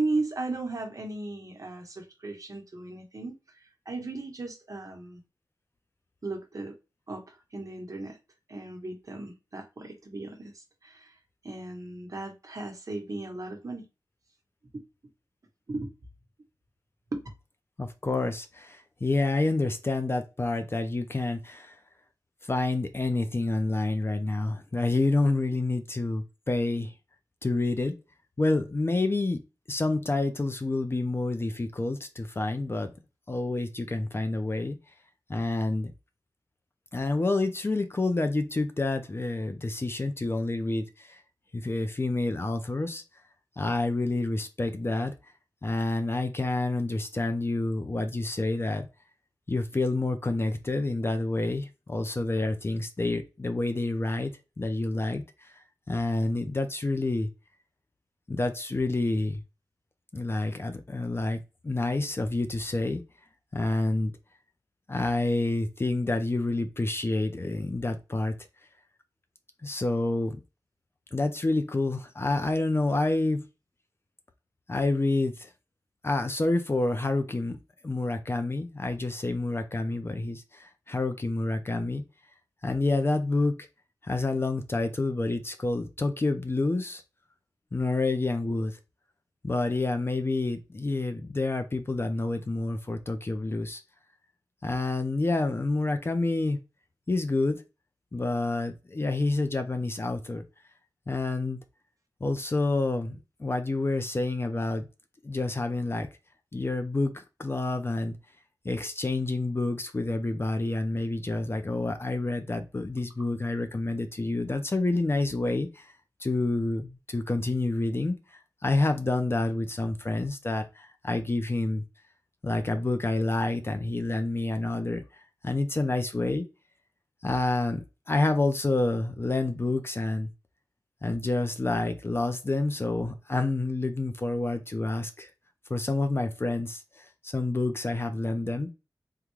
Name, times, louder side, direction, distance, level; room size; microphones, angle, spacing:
voice 1, 0.0-3.4 3.9-5.2 6.2-6.8 7.1-8.2 8.5-11.1 11.4-13.9 14.7-14.8 15.7-15.9 17.1-17.2, right 2 dB, 45° right, 1.0 m, -36 dB
voice 2, 17.8-21.8 22.5-26.9 27.4-28.0 28.4-29.4 29.7-32.9 33.3-34.8 35.3-35.9 36.9-41.2 41.5-43.0 43.6-45.1 45.6-48.9 49.5-54.3 54.6-55.5 55.9-57.3 58.3-59.4 60.1-63.0 63.5-64.1 64.9-68.3 69.6-70.4 71.1-73.5 74.7-75.5 76.0-77.6 77.8-82.0 82.6-83.7 84.0-87.0 87.7-88.8 89.4-93.8 94.6-96.6 97.1-97.6 98.1-100.4 101.1-101.6 102.2-104.9 105.2-106.1 106.5-108.2 108.6-115.9 116.2-121.8 122.4-125.0 125.4-126.5 127.2-130.3 131.0-135.3 135.7-138.7, left 2 dB, 30° left, 0.5 m, -28 dB
3.7 x 2.2 x 3.0 m
wide cardioid pair, 80°, 8 cm